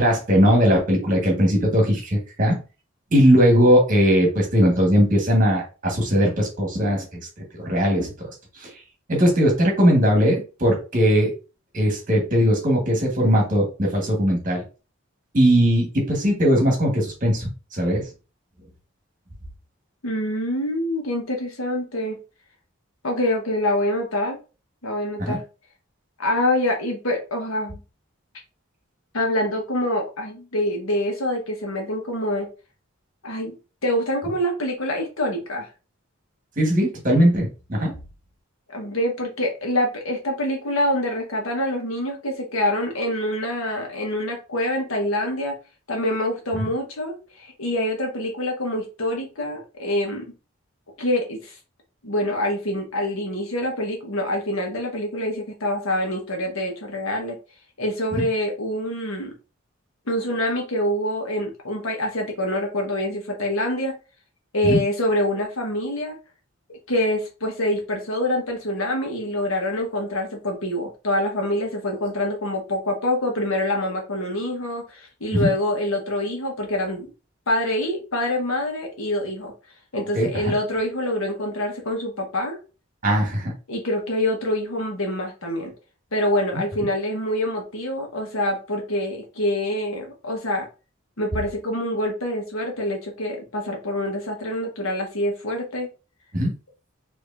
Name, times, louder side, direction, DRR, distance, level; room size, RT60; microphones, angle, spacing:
voice 1, 0.0-2.6 3.1-7.2 7.6-8.3 8.6-8.7 9.1-11.3 11.7-14.6 15.3-18.0 25.2-25.4 36.6-37.9 58.2-58.3 64.6-64.8 75.3-75.5 80.1-80.5 83.0-83.5 86.5-86.6 96.3-96.5, equal, 40° right, 0 dB, 1.4 m, -19 dB
voice 2, 20.0-22.2 23.0-24.4 24.8-25.4 26.2-27.8 29.1-32.5 33.2-33.6 33.8-35.7 38.7-45.5 45.9-50.2 51.0-51.6 52.0-57.4 57.8-59.3 60.1-63.9 64.5-66.2 66.7-77.1 77.5-79.5 79.9-82.6 83.7-85.7 86.1-90.6 91.2-95.9, left 1 dB, 75° left, 1 dB, 1.2 m, -25 dB
4.6 x 2.9 x 2.6 m, 0.32 s
head